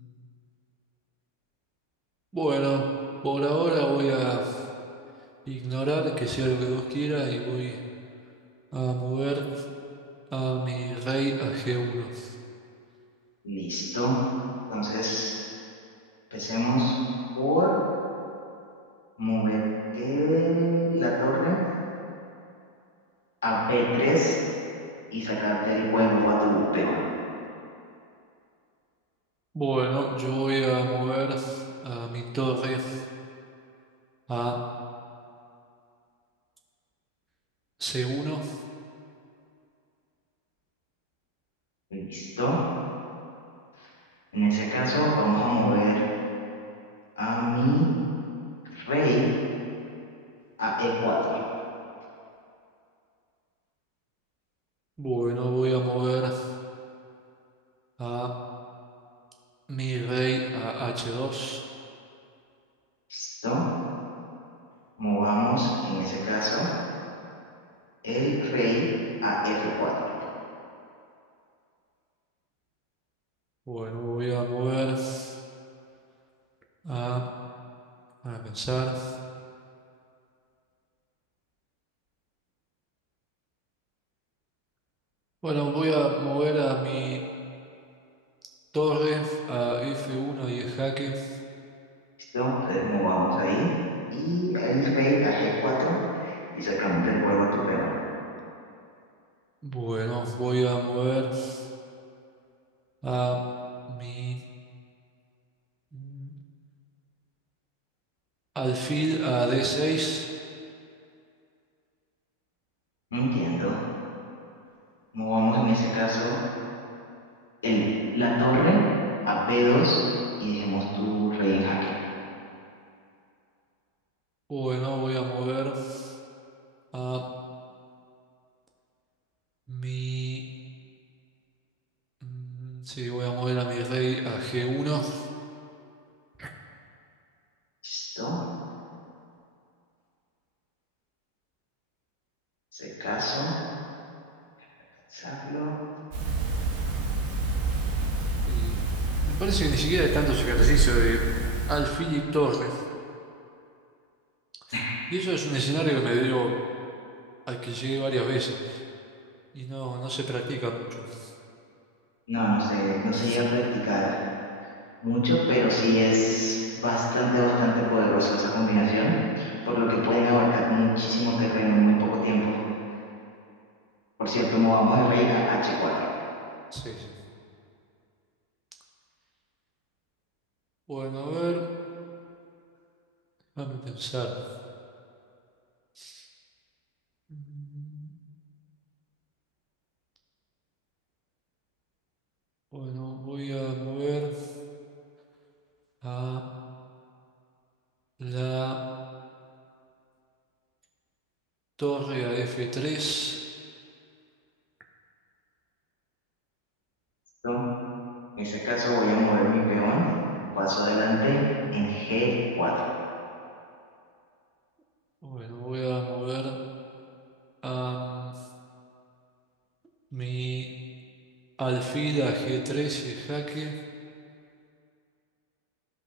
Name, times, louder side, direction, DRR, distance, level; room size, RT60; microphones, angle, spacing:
voice 1, 2.3-2.9 3.2-4.6 5.5-7.8 8.7-9.6 10.3-12.3 29.5-33.0 34.3-34.6 37.8-38.6 55.0-56.5 58.0-58.3 59.7-61.6 73.7-75.4 76.8-77.2 78.2-79.2 85.4-87.2 88.7-91.4 99.6-101.7 103.0-103.4 103.9-104.4 105.9-106.3 108.5-110.3 124.5-126.2 126.9-127.3 129.7-130.4 132.2-135.2 136.4-136.5 148.5-148.8 149.2-151.2 151.7-152.8 154.7-154.8 155.1-156.6 157.5-158.8 159.5-161.3 163.2-163.4 176.7-177.1 180.9-181.7 183.6-184.3 186.0-186.3 187.3-188.1 192.7-194.5 196.0-196.4 198.2-198.8 201.8-203.4 215.2-216.6 217.6-218.3 220.1-220.7 221.6-223.7, right 2 dB, 10° right, 0 dB, 0.8 m, -28 dB
voice 2, 13.4-14.2 14.7-15.3 16.3-16.9 17.3-17.8 19.2-19.6 19.9-21.6 23.4-24.4 25.1-27.0 41.9-42.6 44.3-46.1 47.2-47.9 48.7-49.3 50.6-51.4 63.1-63.6 65.0-66.7 68.0-68.9 69.2-70.1 92.3-93.7 94.1-97.9 113.1-113.8 115.1-116.4 117.6-117.8 118.1-118.8 119.2-120.0 120.4-121.9 137.8-138.4 142.7-143.6 145.1-145.8 154.7-154.9 162.3-164.2 165.0-172.6 174.2-176.1 207.4-207.6 208.4-210.1 210.4-211.4 211.7-212.9, equal, 65° left, -3 dB, 1.9 m, -24 dB
sound 1, 146.1-151.8, right 3 dB, 55° right, 1.4 m, -26 dB
13.0 x 5.3 x 2.9 m, 2.5 s
figure-of-eight pair, 90°, 0 cm